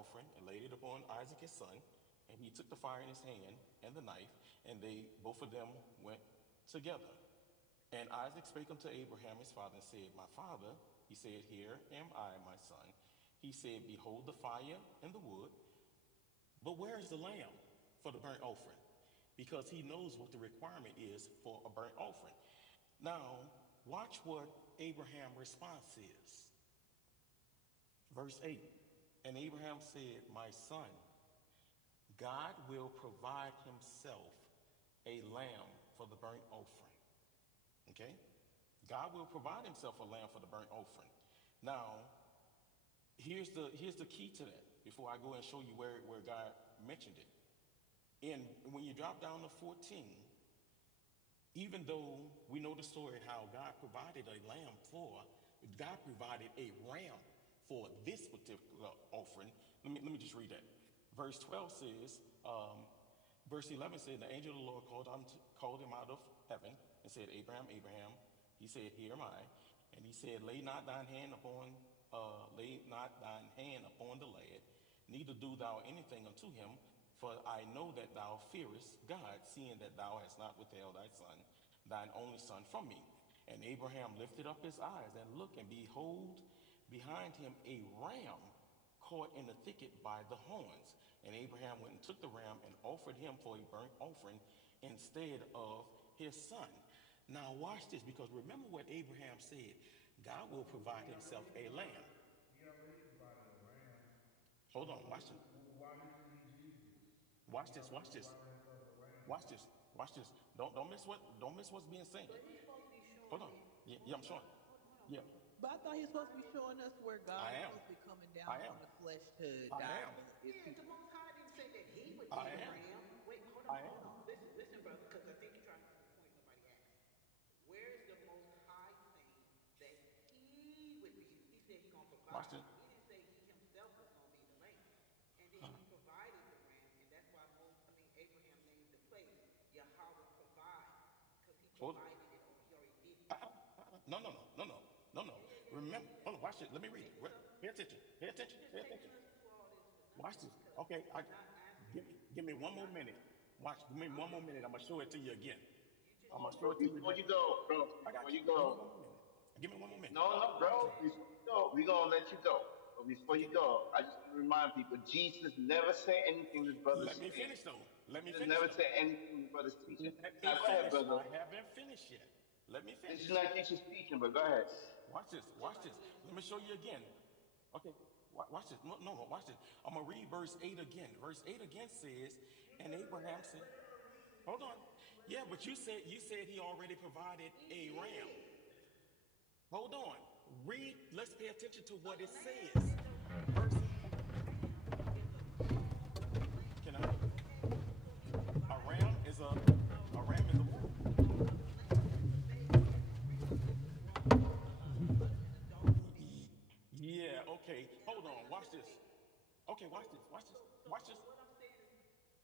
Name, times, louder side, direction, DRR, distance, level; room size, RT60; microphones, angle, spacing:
voice 1, 0.0-1.8 2.3-6.2 6.7-7.2 7.9-10.8 11.1-15.8 16.6-17.6 18.0-18.8 19.0-23.5 23.8-24.5 24.8-26.5 28.1-28.6 29.2-31.0 32.1-34.4 35.0-37.0 37.9-38.2 38.8-42.1 43.2-47.2 48.2-50.3 51.5-57.2 57.6-62.9 63.2-66.8 67.0-68.2 68.6-71.8 72.1-76.8 77.2-81.4 81.8-88.5 89.0-95.9 96.2-102.0 104.7-105.4 107.5-108.3 109.3-109.7 109.9-112.3 113.3-113.5 113.9-114.4 115.1-115.2 117.4-117.8 118.5-118.8 119.7-120.2 122.3-122.7 123.7-124.0 132.3-132.6 135.6-135.8 141.8-142.0 143.3-144.8 145.1-145.4 145.7-147.3 147.6-148.8 150.2-151.3 151.9-153.1 153.6-155.6 156.3-157.2 158.0-159.1 159.6-160.2 160.6-160.9 163.4-163.5 166.6-168.8 169.9-172.3 172.7-173.4 175.1-175.9 176.2-177.1 177.7-177.9 178.3-183.6 184.5-188.3 189.7-192.8 193.5-193.7 196.8-197.1 198.7-199.6 200.1-200.8 205.9-208.8 209.7-210.0 210.3-210.4 210.9-211.2, right 8 dB, 35° right, 10 dB, 1.5 m, -52 dB
voice 2, 100.5-102.1 102.4-104.2 104.7-107.1 107.6-109.3 182.6-185.9 187.7-188.4, left 4 dB, 35° left, -2 dB, 7.5 m, -60 dB
voice 3, 112.3-115.3 115.7-116.5 117.3-117.8 120.5-126.8 127.5-134.8 135.4-141.0 141.4-143.2 145.3-146.3 147.0-147.5 147.8-147.9 148.5-150.8 151.2-152.1 152.7-152.9 154.1-154.7 155.3-155.4 156.0-157.6 159.9-161.1 175.6-177.2 187.5-188.4 192.0-196.9 197.3-199.1 199.9-200.7 201.2-206.4 208.0-209.0 209.9-210.1 210.5-211.9, right 6 dB, 60° right, 4 dB, 4.5 m, -60 dB
voice 4, 115.6-117.8 118.1-118.6 119.0-120.7, right 9 dB, 85° right, 15 dB, 1.2 m, -49 dB
voice 5, 156.4-157.9 158.2-158.8 160.1-161.1 161.5-162.7 163.0-167.1 167.3-167.5 168.3-170.0 170.4-171.2 173.1-174.9, left 13 dB, 75° left, 15 dB, 0.8 m, -37 dB
sound 1, 192.7-206.0, right 1 dB, ahead, 0.6 m, -37 dB
25.0 x 22.5 x 8.6 m, 2.1 s
supercardioid pair, 140°, 0 cm